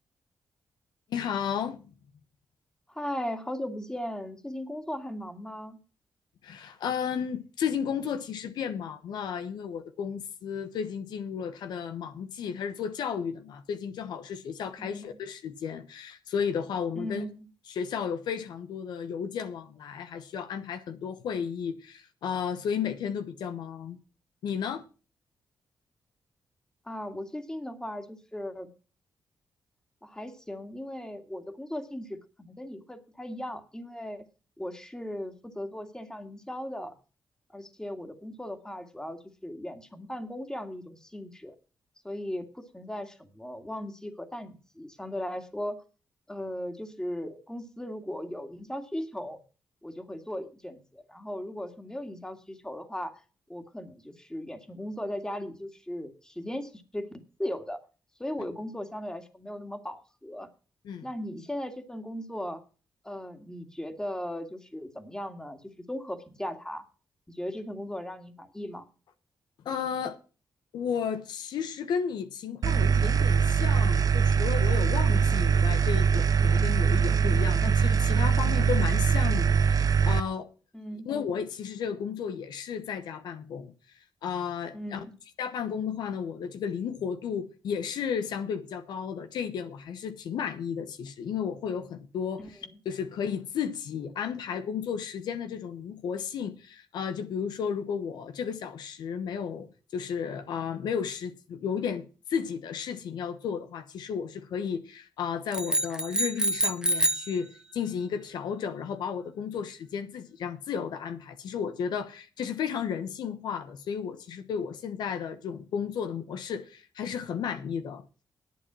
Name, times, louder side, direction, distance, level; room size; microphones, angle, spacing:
voice 1, 1.1-1.9 6.4-17.3 17.7-24.0 24.4-24.8 60.8-61.1 69.6-70.2 70.7-80.5 81.0-83.7 84.2-85.0 85.4-118.0, left 7 dB, 90° left, 1.1 m, -33 dB
voice 2, 2.9-5.8 14.8-15.2 17.0-17.5 26.9-28.7 30.0-34.2 34.6-36.9 37.5-41.5 42.0-45.8 46.3-49.4 49.8-53.1 53.5-57.1 57.4-57.8 58.2-60.5 61.0-62.6 63.0-66.8 67.3-68.9 80.7-81.1 84.7-85.1 92.4-92.8, left 1 dB, 10° left, 2.1 m, -37 dB
sound 1, 72.6-80.2, right 6 dB, 55° right, 0.6 m, -23 dB
sound 2, 105.5-107.3, right 1 dB, 10° right, 0.7 m, -27 dB
11.0 x 8.7 x 6.2 m
cardioid pair, 75°, 7 cm